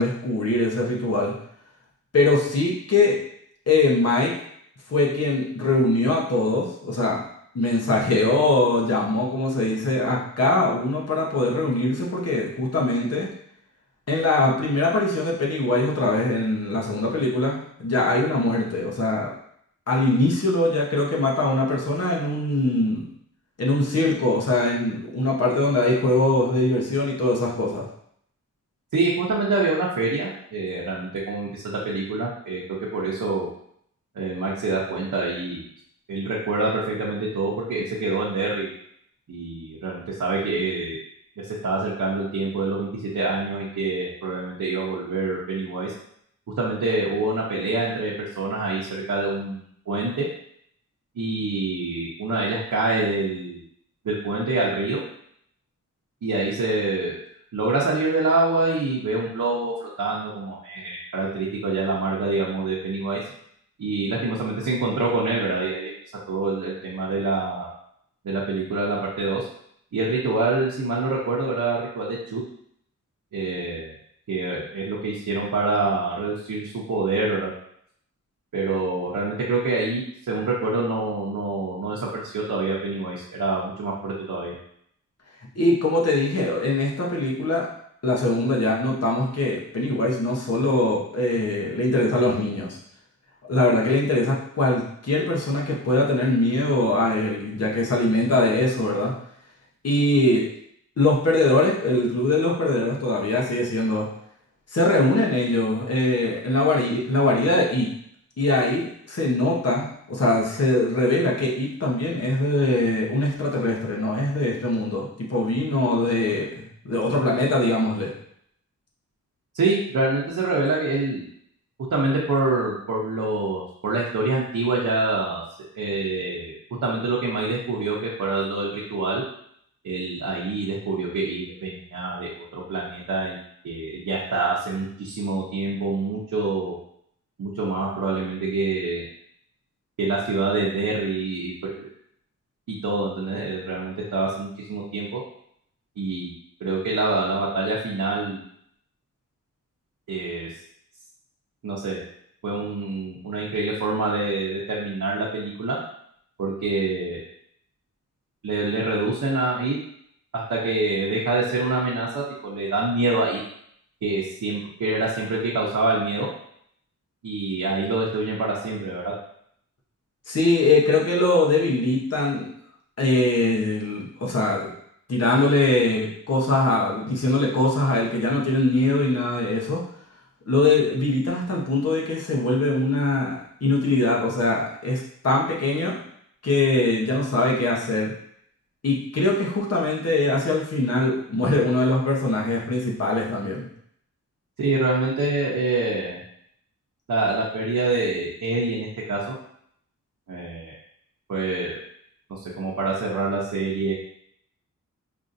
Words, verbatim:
descubrir ese ritual, pero sí que eh, Mike fue quien reunió a todos, o sea, mensajeó, llamó, como se dice, a cada uno para poder reunirse, porque justamente en la primera aparición de Pennywise, otra vez en la segunda película, ya hay una muerte, o sea, al inicio lo, ya creo que mata a una persona en un, en un circo, o sea, en una parte donde hay juegos de diversión y todas esas cosas. Sí, justamente había una feria, eh, realmente como empieza esta película, eh, creo que por eso eh, Mike se da cuenta y él recuerda perfectamente todo porque él se quedó en Derry y realmente sabe que ya se estaba acercando el tiempo de los veintisiete años y que probablemente iba a volver Pennywise. Justamente hubo una pelea entre personas ahí cerca de un puente y una de ellas cae del, del puente al río y ahí se logra salir del agua y ve un globo flotando como eh, característico ya de la marca, digamos, de Pennywise, y lastimosamente se encontró con él, ¿verdad? Y ahí empieza todo el, el tema de la, de la película, la parte dos. Y el ritual, si mal no recuerdo, era el ritual de Chut, eh, que es lo que hicieron para reducir su poder, ¿verdad? Pero realmente creo que ahí, según recuerdo, no, no, no desapareció todavía Pennywise, era mucho más fuerte todavía. Y como te dije, en esta película, la segunda, ya notamos que Pennywise no solo eh, le interesa a los niños. La verdad que le interesa a cualquier persona que pueda tener miedo a él, ya que se alimenta de eso, ¿verdad? Y los perdedores, el club de los perdedores todavía sigue siendo, se reúnen ellos eh, en la guarida, la guarida de It, y ahí se nota, o sea, se revela que It también es de un extraterrestre, no es de este mundo, tipo vino de, de otro planeta, digámosle. Sí, realmente se revela que él, justamente por, por, los, por la historia antigua ya, eh, justamente lo que Mike descubrió que fuera lo del ritual, él ahí descubrió que él venía de otro planeta y que ya está hace muchísimo tiempo, mucho, mucho más probablemente que, que la ciudad de Derry y, y todo, ¿entendés? Realmente estaba hace muchísimo tiempo y creo que la, la batalla final es, no sé, fue un, una increíble forma de, de terminar la película porque Le, le reducen a It hasta que deja de ser una amenaza, tipo, le dan miedo a It, que, siempre, que era siempre el que causaba el miedo, y ahí lo destruyen para siempre, ¿verdad? Sí, eh, creo que lo debilitan, eh, o sea, tirándole cosas, a- diciéndole cosas a él que ya no tienen miedo y nada de eso. Lo debilitan hasta el punto de que se vuelve una inutilidad, o sea, es tan pequeño que ya no sabe qué hacer. Y creo que justamente hacia el final muere uno de los personajes principales también. Sí, realmente eh, la, la pérdida de Eddie en este caso eh, fue, no sé, como para cerrar la serie,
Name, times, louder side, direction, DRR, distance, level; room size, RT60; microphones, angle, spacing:
voice 1, 0.0-1.3 2.1-3.2 3.7-4.3 4.9-7.3 7.5-13.3 14.1-19.3 19.9-23.1 23.6-27.9 85.6-87.7 88.0-92.8 93.5-99.1 99.8-100.5 101.0-104.1 104.7-107.9 108.4-118.1 170.3-172.5 173.0-174.7 175.1-179.8 180.5-186.0 186.4-188.1 188.8-193.7, left 2 dB, 55° left, -2 dB, 0.9 m, -22 dB
voice 2, 28.9-33.5 34.1-35.6 36.1-38.7 39.3-41.0 41.5-45.9 46.6-50.3 51.2-53.6 54.0-55.0 56.2-57.2 57.5-63.2 63.8-65.9 66.3-67.7 68.2-69.5 69.9-72.4 73.3-74.0 74.3-77.5 78.5-84.5 119.5-121.3 121.9-125.4 125.7-126.5 126.8-129.2 129.8-136.7 137.4-139.1 140.0-141.9 142.7-145.2 146.0-146.3 146.6-148.4 150.1-150.5 151.6-152.0 152.4-155.8 156.4-157.2 158.4-159.8 160.3-163.4 164.0-166.3 167.2-169.1 194.6-196.2 197.1-199.3 200.3-200.7 201.3-201.8 202.3-203.9, right 3 dB, 90° right, -5 dB, 0.8 m, -26 dB
4.9 x 2.6 x 2.6 m, 0.67 s
wide cardioid pair, 125°, 31 cm